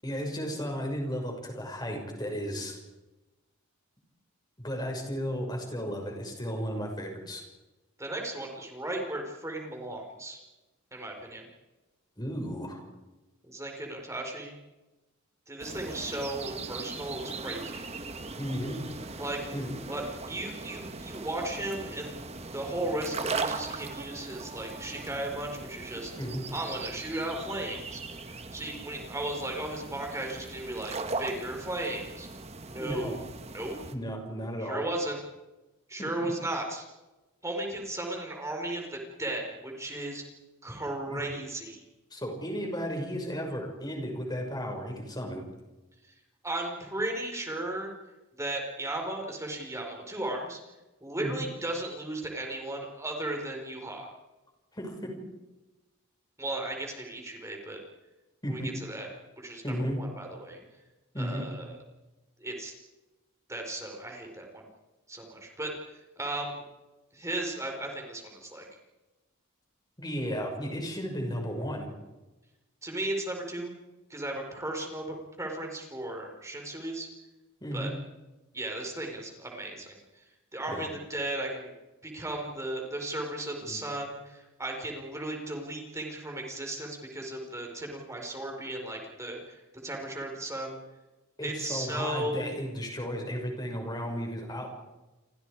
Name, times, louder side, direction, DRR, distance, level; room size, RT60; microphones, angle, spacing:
voice 1, 0.0-2.8 4.6-7.4 12.2-12.8 18.3-18.8 19.5-19.7 26.2-26.4 32.8-33.2 33.9-34.8 36.0-36.3 41.1-41.2 42.1-45.4 51.2-51.4 54.7-55.2 58.4-58.7 59.6-60.0 61.1-61.4 70.0-71.9 77.6-77.9 80.7-80.8 83.6-83.8 91.4-94.7, equal, 20° left, 2 dB, 6.0 m, -34 dB
voice 2, 8.0-10.4 10.9-11.5 13.5-14.5 15.5-17.8 19.2-19.4 19.9-22.2 22.5-26.1 26.5-28.0 28.5-30.9 31.2-32.3 32.7-33.2 33.5-33.7 34.6-35.2 35.9-36.8 37.4-40.2 40.6-41.8 46.4-47.9 48.4-50.6 51.0-54.1 56.4-57.8 58.5-59.1 59.4-60.6 61.2-61.8 62.4-62.7 63.5-64.7 65.1-65.7 66.2-66.6 67.1-68.7 72.8-73.7 74.1-77.1 77.7-77.9 78.5-80.0 80.5-81.7 82.0-90.8 91.4-92.4, right 1 dB, 15° right, 1 dB, 4.8 m, -35 dB
sound 1, 15.6-33.9, right 3 dB, 30° right, 1.6 m, -39 dB
30.0 x 24.5 x 5.0 m, 1.1 s
head